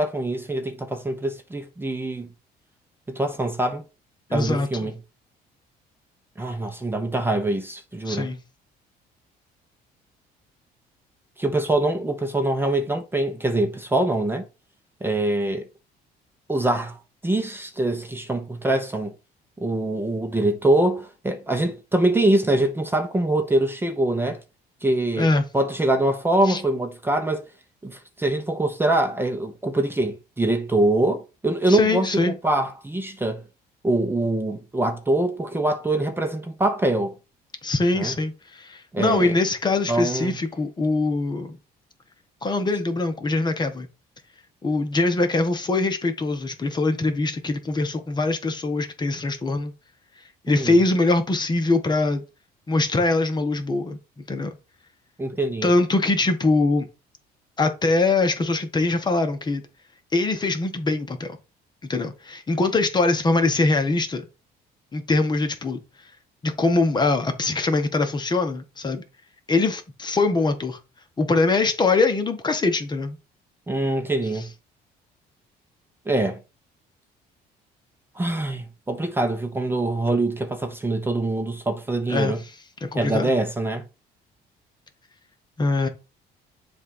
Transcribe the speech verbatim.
com isso, ainda tem que estar passando por esse tipo de, de situação, sabe? Por causa do Exato. filme. Ai, nossa, me dá muita raiva isso, juro. Sim. Que o pessoal não, o pessoal não realmente não pensa. Quer dizer, o pessoal não, né? É, os artistas que estão por trás são o, o diretor. É, a gente também tem isso, né? A gente não sabe como o roteiro chegou, né? Porque É, pode ter chegado de uma forma, foi modificado, mas se a gente for considerar, é culpa de quem? Diretor. Eu, eu não sim, gosto de sim. culpar artista, o, o, o ator, porque o ator ele representa um papel, Sim, né? sim. Não, e É, nesse caso então, específico, o. Qual é o nome dele? Deu branco? O James McAvoy. O James McAvoy foi respeitoso. Tipo, ele falou em entrevista que ele conversou com várias pessoas que têm esse transtorno. Ele fez hum, o melhor possível pra mostrar elas uma luz boa, entendeu? entendi. Tanto que, tipo, até as pessoas que têm já falaram que ele fez muito bem o papel, entendeu? Enquanto a história se permanecer realista, em termos de, tipo, de como a, a psique fragmentada funciona, sabe? Ele f- foi um bom ator. O problema é a história indo pro cacete, entendeu? Hum, entendi. É. Ai, complicado, viu? Como o Hollywood quer passar por cima de todo mundo só pra fazer dinheiro. É, é A realidade é complicado. essa, né? É.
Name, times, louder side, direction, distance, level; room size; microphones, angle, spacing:
voice 1, 0.0-2.3 3.1-3.8 4.3-4.9 6.4-8.3 11.4-14.4 15.0-15.7 16.5-17.0 17.2-19.1 19.6-24.4 24.8-25.3 25.5-27.5 27.8-33.4 33.8-37.1 37.9-38.1 38.9-39.3 39.9-40.4 50.5-50.8 55.2-55.7 73.7-74.5 76.1-76.4 78.1-82.4 83.0-83.8, right 1 dB, 15° right, 0.8 m, -24 dB
voice 2, 4.3-4.9 8.1-8.4 25.2-25.4 26.5-26.6 31.7-32.4 37.6-41.6 42.4-43.9 44.6-49.7 50.4-52.2 52.7-54.6 55.6-56.9 57.6-59.6 60.1-61.4 61.9-64.3 64.9-65.8 66.4-69.0 69.5-70.8 71.2-73.2 82.1-82.4 82.8-83.3 85.6-85.9, left 3 dB, 25° left, 1.0 m, -23 dB
7.3 x 2.6 x 5.3 m
cardioid pair, 110°, 17 cm